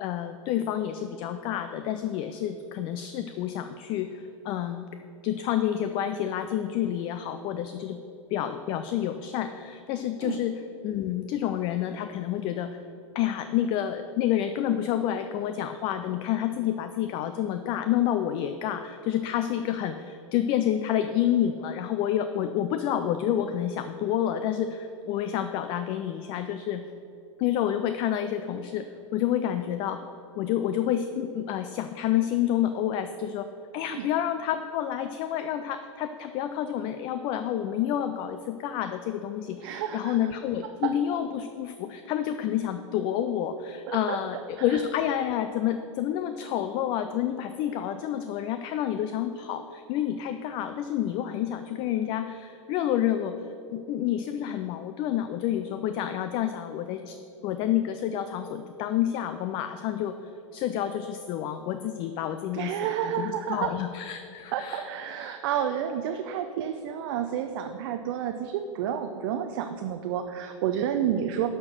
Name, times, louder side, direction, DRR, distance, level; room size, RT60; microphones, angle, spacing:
voice 1, 0.0-4.9 5.2-8.0 8.3-10.5 10.8-12.8 13.1-26.8 27.4-28.9 29.1-30.0 30.4-33.5 33.7-62.9 63.2-64.8, left 10 dB, 30° left, 9 dB, 0.4 m, -29 dB
voice 2, 39.6-40.2 43.9-44.2 44.7-44.8 62.5-63.7 64.5-71.5, right 9 dB, 45° right, 6 dB, 0.5 m, -30 dB
12.0 x 4.4 x 6.6 m, 2.8 s
figure-of-eight pair, 95°, 17 cm